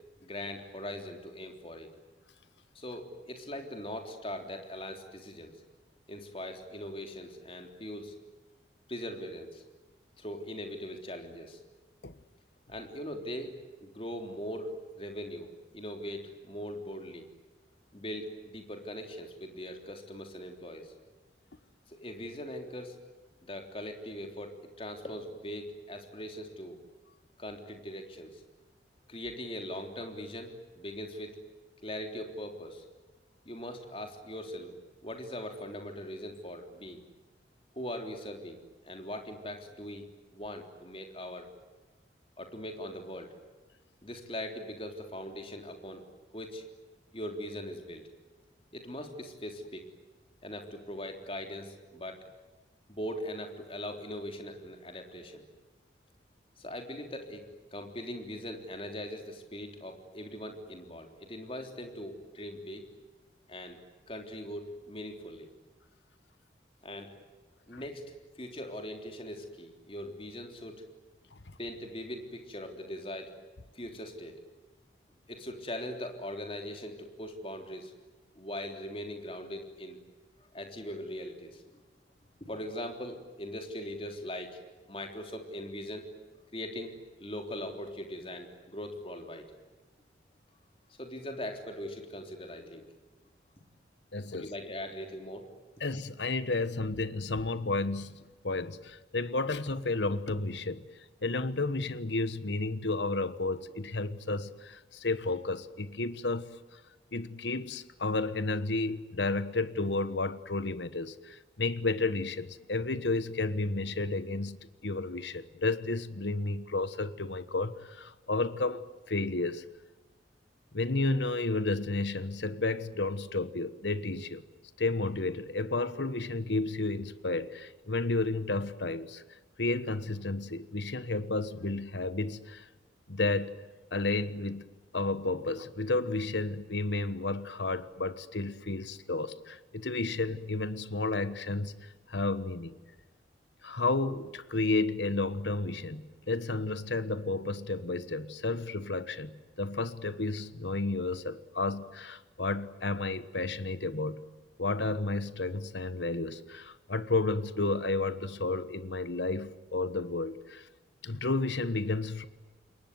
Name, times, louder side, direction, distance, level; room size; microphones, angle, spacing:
voice 1, 0.2-1.9 2.8-5.5 6.1-8.2 8.9-9.6 10.2-11.6 12.7-17.3 17.9-20.9 21.9-23.0 23.4-26.8 27.4-28.4 29.1-31.4 31.8-32.8 33.5-34.8 35.0-37.0 37.7-38.6 38.8-40.1 40.3-41.5 42.4-43.3 44.0-46.1 46.3-46.6 47.1-48.0 48.7-49.8 50.4-52.2 52.9-55.5 56.6-57.5 57.7-62.9 63.5-63.8 64.1-65.5 66.8-67.1 67.7-70.9 71.6-73.4 73.8-74.4 75.3-77.9 78.4-80.0 80.5-81.6 82.4-84.6 84.9-86.1 86.5-89.5 91.0-92.9 94.3-95.5, left 1 dB, 30° left, 3.5 m, -41 dB
voice 2, 94.1-94.5 95.8-100.8 101.2-106.5 107.1-114.6 114.8-119.6 120.7-124.4 124.8-129.2 129.6-132.6 133.1-133.5 133.9-134.6 134.9-142.7 143.6-154.2 154.6-160.7 161.0-162.3, left 2 dB, 80° left, 1.3 m, -32 dB
27.5 x 22.5 x 9.6 m
head